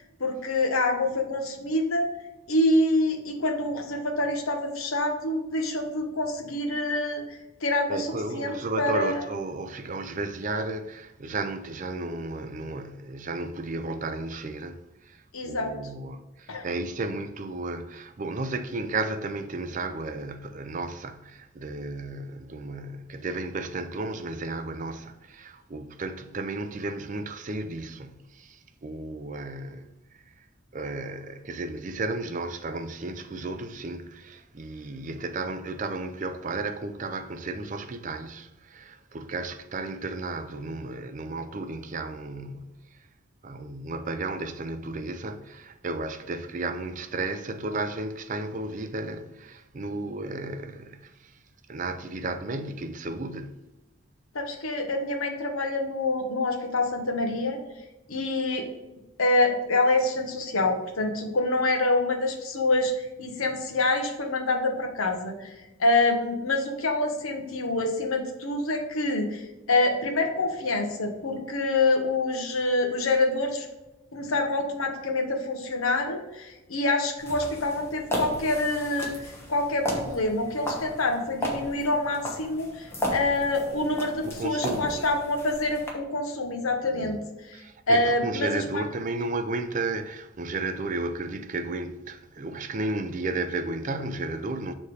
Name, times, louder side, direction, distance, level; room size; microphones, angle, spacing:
voice 1, 0.2-2.1 2.5-9.3 15.3-15.7 16.5-16.6 54.3-57.6 58.1-58.7 59.2-65.5 65.8-73.7 74.1-87.2 87.4-87.6 87.9-88.8, left 2 dB, 80° left, 1.0 m, -26 dB
voice 2, 7.9-29.9 30.7-43.0 43.4-51.4 51.7-53.6 84.2-85.0 86.9-87.2 87.5-94.7, right 2 dB, 35° right, 0.5 m, -33 dB
sound 1, 77.2-85.9, equal, 10° left, 1.1 m, -35 dB
7.1 x 3.3 x 4.8 m
head